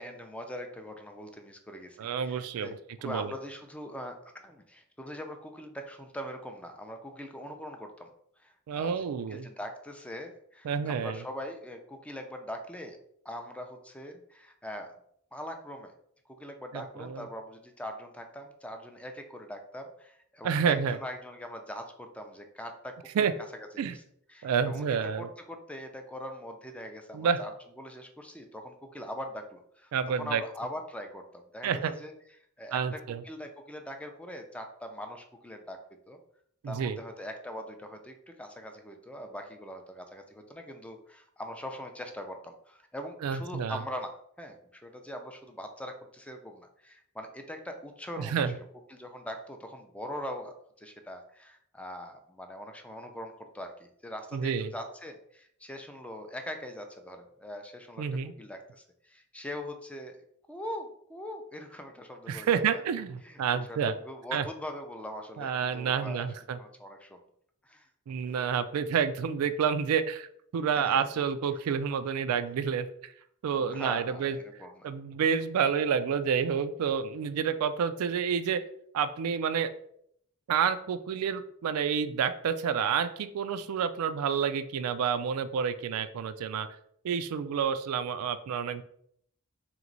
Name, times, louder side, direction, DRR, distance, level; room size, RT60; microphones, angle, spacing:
voice 1, 0.0-8.1 8.4-9.0 9.3-13.0 13.2-14.9 15.3-15.9 16.4-24.0 24.3-24.9 25.1-27.5 27.8-32.1 32.6-35.8 36.1-36.2 36.7-48.6 48.9-60.2 60.5-62.8 63.2-66.3 66.6-67.2 67.6-67.9 68.3-68.4 70.8-71.1 73.5-74.9, equal, 5° left, 5 dB, 0.4 m, -42 dB
voice 2, 2.0-2.8 3.0-3.3 8.7-9.5 10.6-11.2 16.7-17.3 20.4-21.0 23.1-23.3 23.8-23.9 24.4-25.3 27.1-27.4 29.9-30.4 31.6-31.9 32.7-33.2 36.6-37.0 43.2-43.8 48.2-48.5 54.3-54.7 58.0-58.3 62.3-63.9 64.3-64.4 65.4-66.6 68.1-70.3 70.5-73.1 73.4-74.4 74.8-78.6 78.9-79.7 80.5-86.7 87.0-88.8, right 7 dB, 85° right, 12 dB, 0.3 m, -29 dB
3.4 x 3.0 x 3.8 m, 0.68 s
head